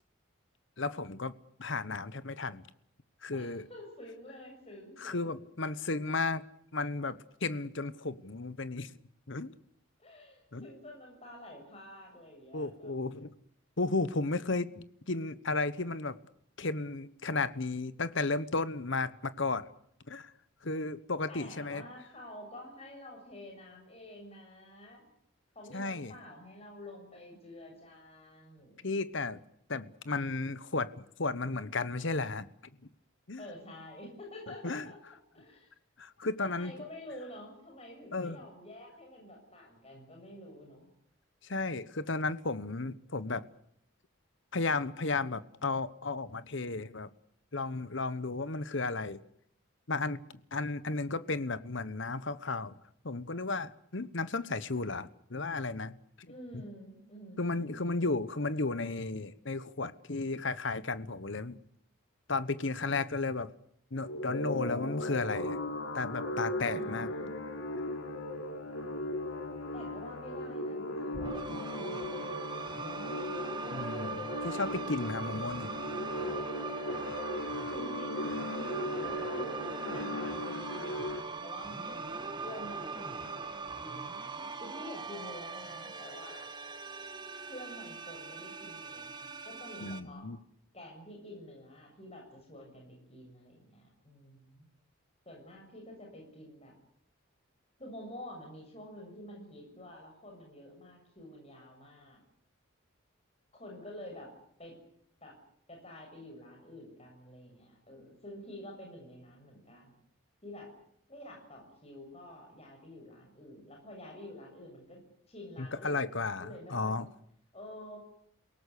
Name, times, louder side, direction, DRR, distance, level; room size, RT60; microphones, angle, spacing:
voice 1, 0.8-2.6 3.2-3.6 5.0-6.4 6.7-8.9 9.3-9.5 10.5-10.7 12.5-13.3 13.8-16.2 16.6-19.6 20.1-20.3 20.6-21.8 25.7-26.1 28.8-29.4 29.7-32.5 33.3-33.4 34.6-34.9 36.0-36.7 38.1-38.4 41.4-43.4 44.5-47.1 47.5-49.2 49.9-50.2 50.5-52.8 53.0-56.7 57.4-61.6 62.3-63.5 63.9-65.6 65.9-67.1 73.7-75.7 89.8-90.4 115.6-117.1, left 3 dB, 60° left, 14 dB, 1.1 m, -34 dB
voice 2, 3.3-5.4 10.0-12.9 21.3-25.0 25.5-28.9 33.4-35.7 36.4-40.9 56.3-57.7 66.6-67.3 69.7-73.3 77.7-79.5 79.9-84.1 84.6-86.5 87.5-90.3 90.7-94.7 95.3-96.7 97.8-102.2 103.5-104.3 104.6-104.7 105.2-105.4 105.7-109.9 110.4-110.7 111.1-115.0 115.3-117.0 117.5-118.0, left 1 dB, 30° left, 1 dB, 7.0 m, -49 dB
sound 1, 64.0-81.2, left 1 dB, 85° left, 3.1 m, -37 dB
sound 2, 71.1-90.0, right 4 dB, 20° right, 1.3 m, -41 dB
28.5 x 18.0 x 8.4 m, 0.70 s
head